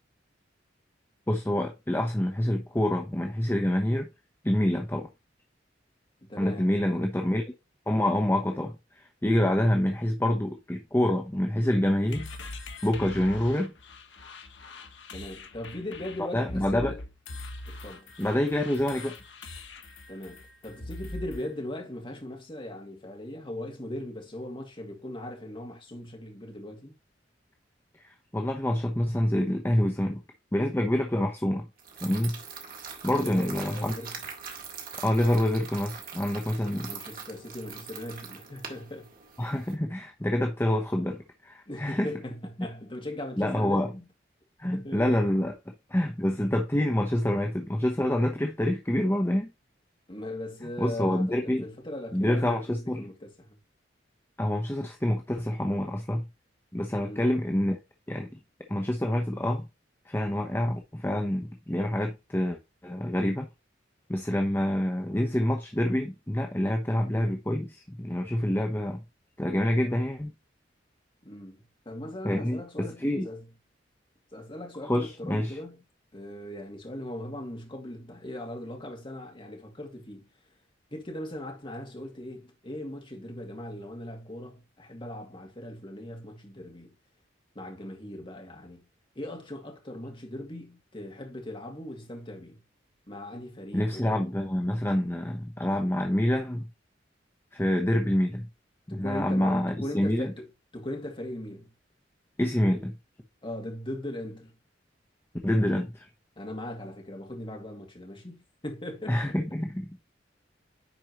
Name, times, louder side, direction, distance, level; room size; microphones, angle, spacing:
voice 1, 1.3-4.1 4.4-5.1 6.4-7.4 7.9-12.3 12.8-13.7 16.2-16.9 18.2-19.1 28.3-30.2 30.5-31.7 32.0-32.4 33.0-33.9 35.0-36.9 39.4-42.1 43.4-43.9 44.6-45.5 45.9-49.5 50.8-51.6 52.1-53.1 54.4-56.2 56.7-57.8 58.1-58.3 58.7-59.7 60.1-63.5 64.1-69.0 69.4-70.3 72.2-73.3 74.8-75.6 93.7-96.7 97.5-98.5 98.9-100.3 102.4-103.0 105.4-106.1 109.1-110.0, left 1 dB, 15° left, 0.8 m, -27 dB
voice 2, 6.2-7.0 15.1-17.0 17.7-18.1 20.1-26.9 33.1-34.2 36.8-39.1 41.7-44.0 44.6-45.2 50.1-53.6 57.0-57.3 71.2-73.4 74.3-75.8 76.1-80.3 80.9-87.0 87.6-88.9 89.2-92.6 93.1-94.4 98.9-100.4 100.7-101.7 103.4-104.5 106.4-109.4, left 1 dB, 30° left, 2.1 m, -39 dB
sound 1, 12.1-21.5, left 2 dB, 70° left, 1.2 m, -42 dB
sound 2, 31.8-39.7, right 6 dB, 50° right, 2.0 m, -43 dB
9.9 x 4.6 x 3.0 m
head